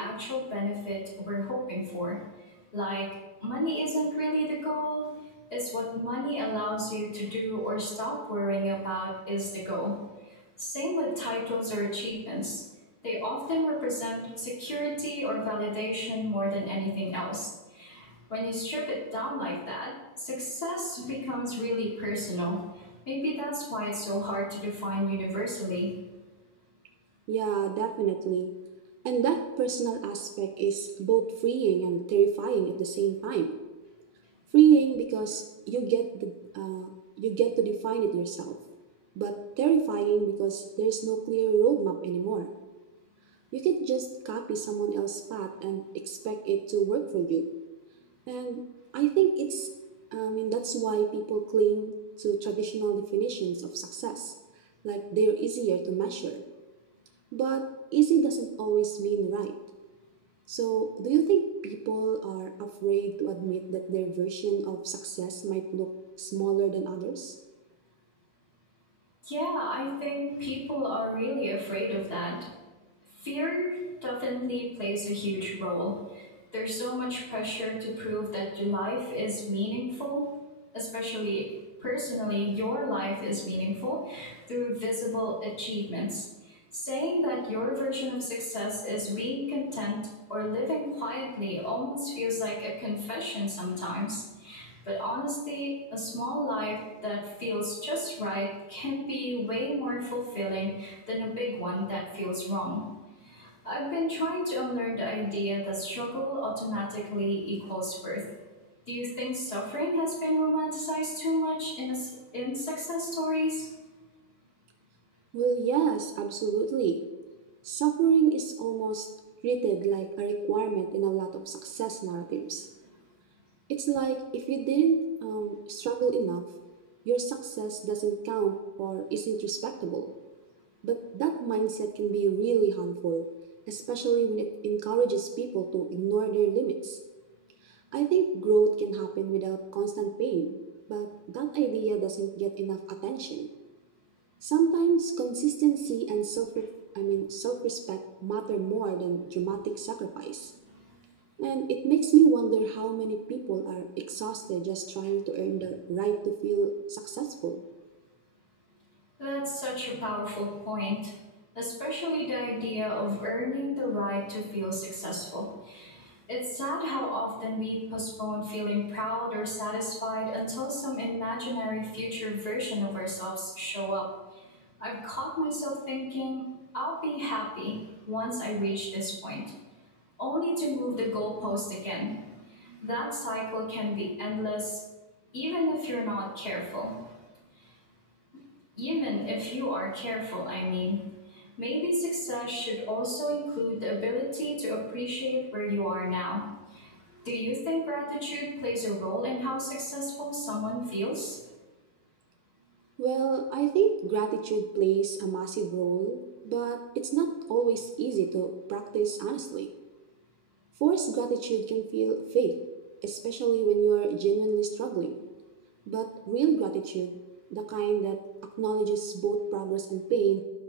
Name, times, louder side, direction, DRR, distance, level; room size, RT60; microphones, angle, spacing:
voice 1, 0.0-2.2 2.4-3.1 3.4-5.1 5.5-10.0 10.3-12.7 13.0-19.9 20.2-25.9 69.2-72.5 73.2-76.3 76.5-80.3 80.7-81.5 81.8-90.0 90.3-102.8 103.2-108.2 108.9-113.7 150.6-150.9 159.2-161.1 161.5-174.1 174.3-174.5 174.8-176.5 176.7-177.8 178.1-179.5 180.2-184.8 185.3-187.0 188.7-191.0 191.3-201.4, equal, 30° left, -6 dB, 2.4 m, -31 dB
voice 2, 27.3-28.5 29.1-33.6 34.5-36.9 37.2-38.6 39.2-42.5 43.5-47.5 48.3-48.6 48.9-49.7 50.1-54.3 54.8-56.4 57.3-57.7 57.9-59.6 60.5-65.9 66.2-67.4 115.3-117.0 117.6-119.1 119.4-122.7 123.7-126.4 127.1-130.1 130.8-133.3 133.7-137.0 137.6-140.6 140.9-143.5 144.4-146.7 147.0-150.5 151.4-157.6 203.0-209.7 210.8-212.6 213.0-215.2 215.9-217.2 217.5-218.2 218.6-220.4, right 7 dB, 80° right, 6 dB, 1.9 m, -28 dB
17.0 x 5.9 x 2.4 m, 1.2 s
omnidirectional pair, 4.0 m